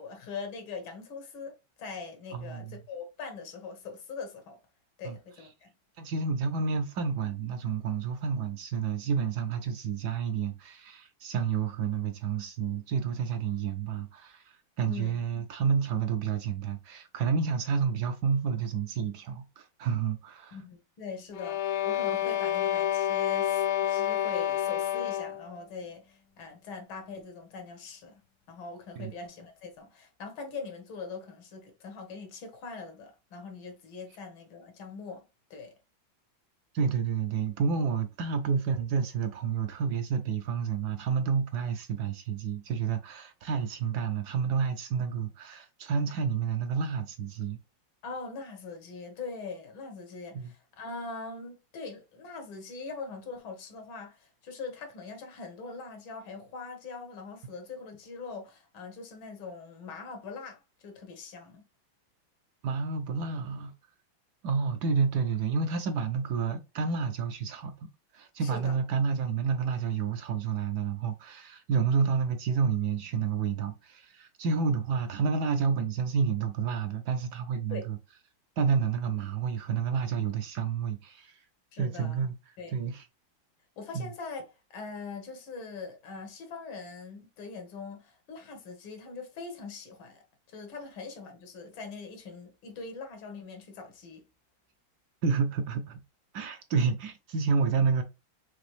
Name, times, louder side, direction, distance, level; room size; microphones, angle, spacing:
voice 1, 0.0-4.6 5.0-5.7 14.9-15.2 20.5-35.8 48.0-61.6 68.4-68.7 77.7-77.9 81.7-82.3 82.6-82.9 83.8-94.3, left 4 dB, 90° left, 2.1 m, -42 dB
voice 2, 2.3-2.7 5.0-5.2 6.0-20.6 29.0-29.1 36.7-47.6 50.3-50.5 62.6-63.7 64.4-78.0 78.6-81.4 81.8-82.4 82.7-83.1 83.9-84.1 95.2-96.0 96.3-98.0, right 6 dB, 70° right, 1.0 m, -30 dB
sound 1, 21.3-25.5, left 11 dB, 70° left, 1.0 m, -28 dB
5.9 x 2.6 x 3.1 m
omnidirectional pair, 2.1 m